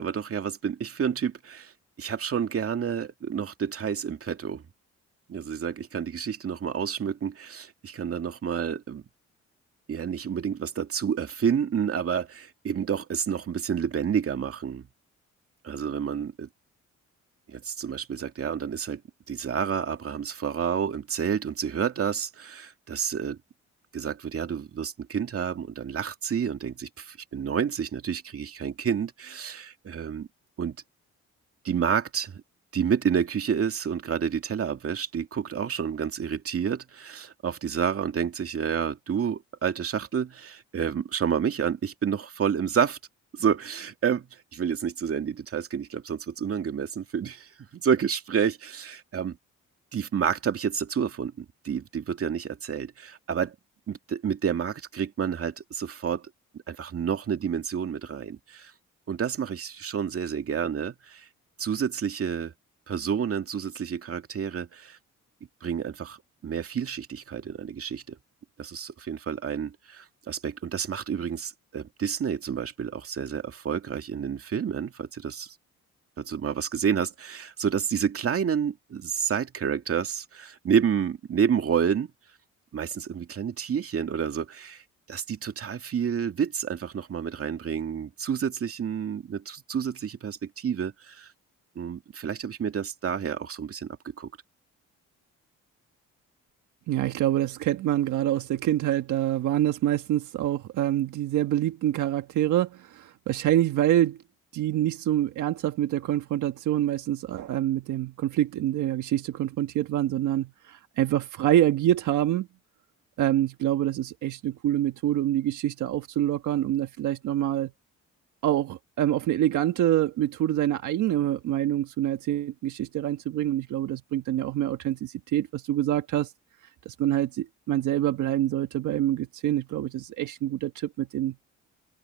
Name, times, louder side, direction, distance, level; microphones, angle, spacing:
voice 1, 0.0-1.7 2.0-4.6 5.3-9.0 9.9-14.8 15.6-16.5 17.5-19.0 19.3-23.4 23.9-30.3 30.6-30.8 31.6-32.4 32.7-43.0 43.3-44.3 44.5-49.4 49.9-53.6 53.9-56.3 56.7-58.7 59.1-61.3 61.6-62.5 62.9-65.0 65.6-66.2 66.4-68.2 68.6-75.5 76.2-82.1 82.7-84.8 85.1-91.3 91.8-94.3, right 7 dB, 50° right, 2.4 m, -29 dB
voice 2, 96.9-104.2 104.5-112.5 113.2-117.7 118.4-126.3 126.8-131.4, right 12 dB, 80° right, 1.5 m, -26 dB
cardioid pair, 90°, 30 cm